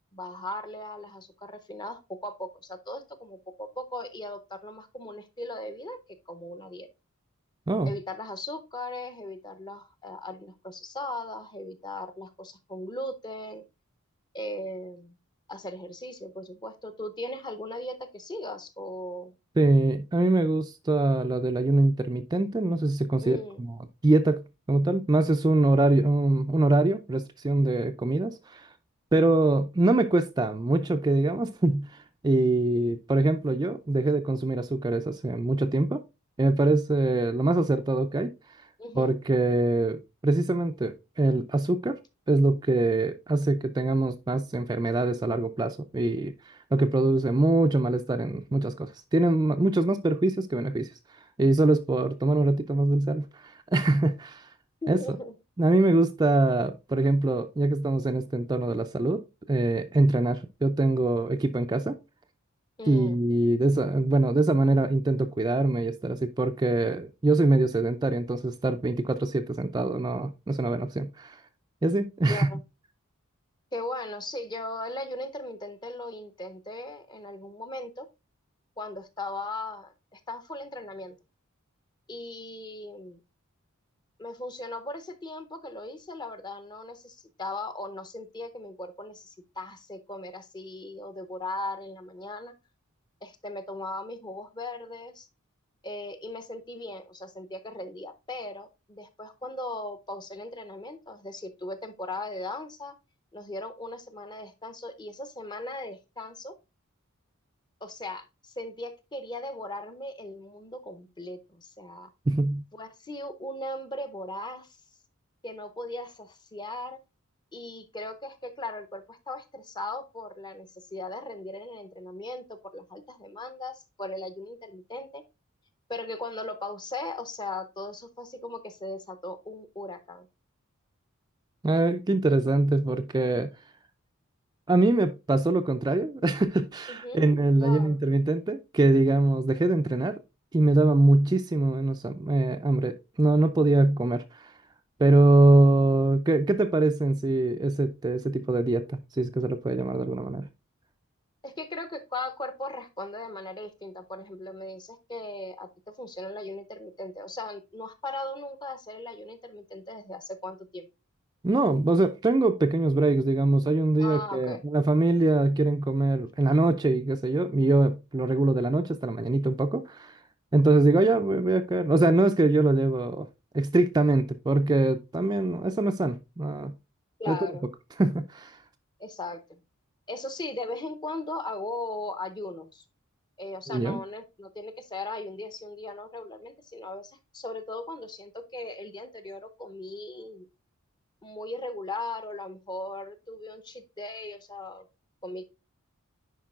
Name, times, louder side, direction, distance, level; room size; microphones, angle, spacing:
voice 1, 0.1-6.0 6.3-6.9 7.8-13.7 14.3-15.2 15.5-19.3 23.2-23.6 38.8-39.2 54.8-55.3 62.8-63.2 72.3-72.6 73.7-78.1 78.8-81.2 82.1-83.2 84.2-92.5 93.2-95.3 95.8-102.9 103.3-106.5 107.8-112.1 112.7-114.8 115.4-117.0 117.5-125.2 125.9-130.3 136.9-138.0 151.4-160.9 164.0-164.6 177.2-177.7 179.0-179.6 180.1-182.8 183.4-190.5 191.2-194.9 195.2-195.4, left 2 dB, 20° left, 0.6 m, -38 dB
voice 2, 19.6-23.8 24.0-24.4 24.7-28.7 29.1-31.9 32.2-36.0 36.4-38.3 39.0-42.0 42.3-50.9 51.4-54.5 54.9-55.2 55.6-59.2 59.5-62.0 62.9-71.4 71.8-72.5 112.3-112.6 131.6-133.5 134.7-140.2 140.5-144.5 145.0-150.5 161.4-170.2 170.5-173.3 173.5-176.7 177.3-177.4 178.0-178.6 183.7-184.0, right 2 dB, 20° right, 0.4 m, -23 dB
10.0 x 4.7 x 2.3 m
head